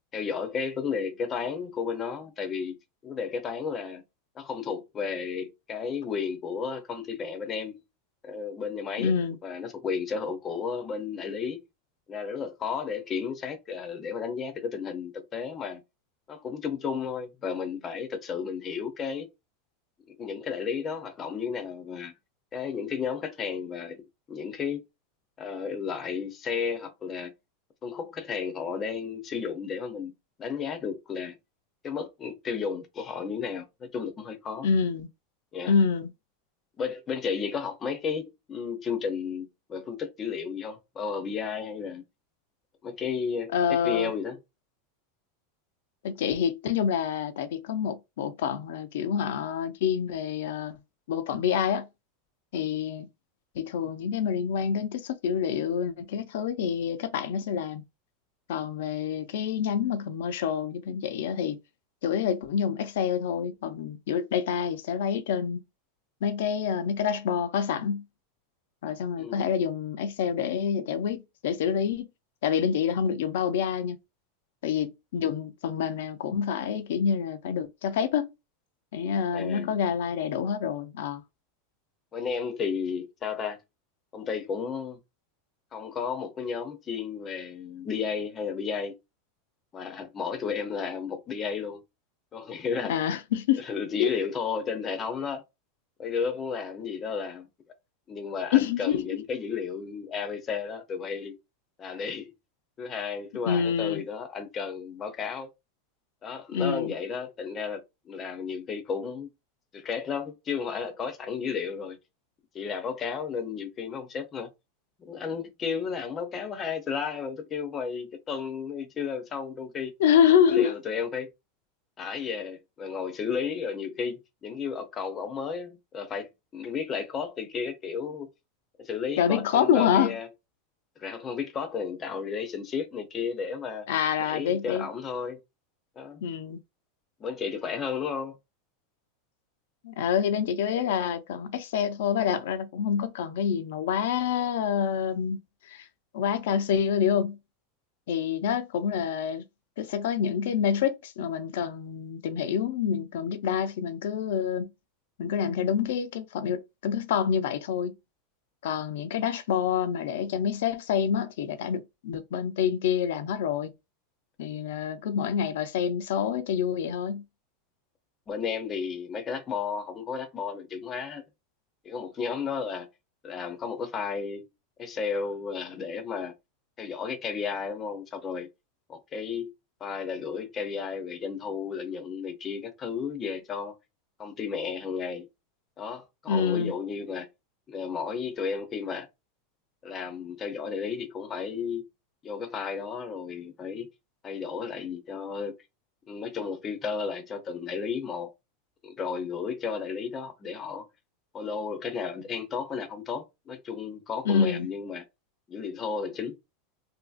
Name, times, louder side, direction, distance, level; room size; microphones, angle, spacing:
voice 1, 0.1-2.8 3.0-4.0 4.4-7.8 8.2-9.1 9.4-11.6 12.1-15.8 16.3-19.3 20.2-22.1 22.5-24.0 24.3-24.8 25.4-27.3 27.8-30.1 30.4-31.4 31.8-34.7 35.5-35.7 36.8-42.0 42.8-44.4 69.2-69.4 79.3-79.7 82.1-83.6 84.1-85.0 85.7-89.0 89.7-91.8 92.3-93.0 93.6-95.4 96.0-97.5 98.1-101.4 101.8-102.3 102.8-105.5 106.2-109.3 109.7-112.0 112.5-114.5 115.0-119.9 120.5-121.3 122.0-128.3 128.8-130.3 131.0-133.9 134.2-135.4 136.0-136.2 137.2-138.4 168.3-171.2 171.8-172.9 173.2-174.5 174.8-176.3 176.8-178.5 178.9-179.5 179.8-183.7 184.2-185.3 185.8-187.3 187.7-189.1 189.8-191.9 192.2-193.9 194.2-195.5 196.1-198.3 198.8-200.9 201.3-205.0 205.5-206.4, left 6 dB, 25° left, 0.5 m, -33 dB
voice 2, 9.0-9.4 34.6-35.1 35.7-36.1 43.5-44.1 46.0-50.8 51.1-51.9 52.5-53.1 53.6-57.8 58.5-61.6 62.0-65.6 66.2-68.0 68.8-72.1 72.4-74.0 74.6-78.3 78.9-81.2 92.9-93.6 94.0-94.1 98.5-99.0 103.5-104.0 106.5-106.9 120.0-120.7 129.2-130.1 133.9-134.9 136.2-136.6 139.8-145.4 145.7-145.9 146.1-147.4 148.1-149.4 149.8-154.7 155.2-157.9 158.6-163.7 164.4-167.2 186.3-186.7 204.2-204.7, left 8 dB, 80° left, 0.4 m, -27 dB
2.7 x 2.6 x 2.4 m
supercardioid pair, 145°, 0 cm